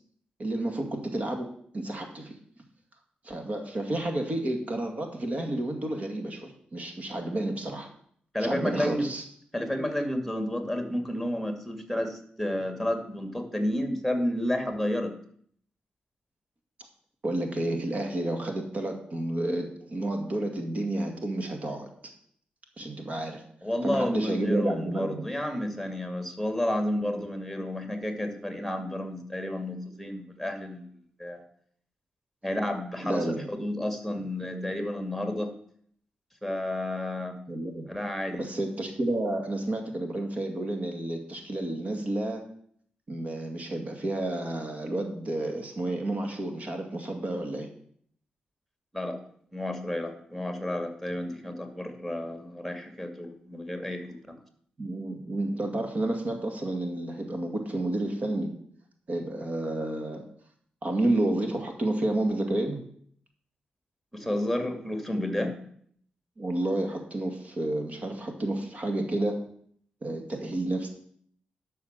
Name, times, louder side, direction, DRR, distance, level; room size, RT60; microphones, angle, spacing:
voice 1, 0.4-2.4 3.2-7.9 8.4-9.2 17.2-21.9 22.8-23.4 23.8-25.2 33.0-33.5 37.5-37.9 38.4-42.4 43.1-47.7 54.8-58.5 59.1-60.2 60.8-62.8 66.4-69.4 70.0-70.9, right 1 dB, 45° right, 4 dB, 2.2 m, -30 dB
voice 2, 8.3-9.1 9.5-15.1 23.6-30.9 31.2-31.4 32.4-35.5 36.4-37.4 37.9-38.4 48.9-49.2 49.5-54.4 64.1-65.6, left 1 dB, ahead, 5 dB, 2.4 m, -31 dB
11.5 x 5.9 x 6.8 m, 0.62 s
cardioid pair, 65°, 3 cm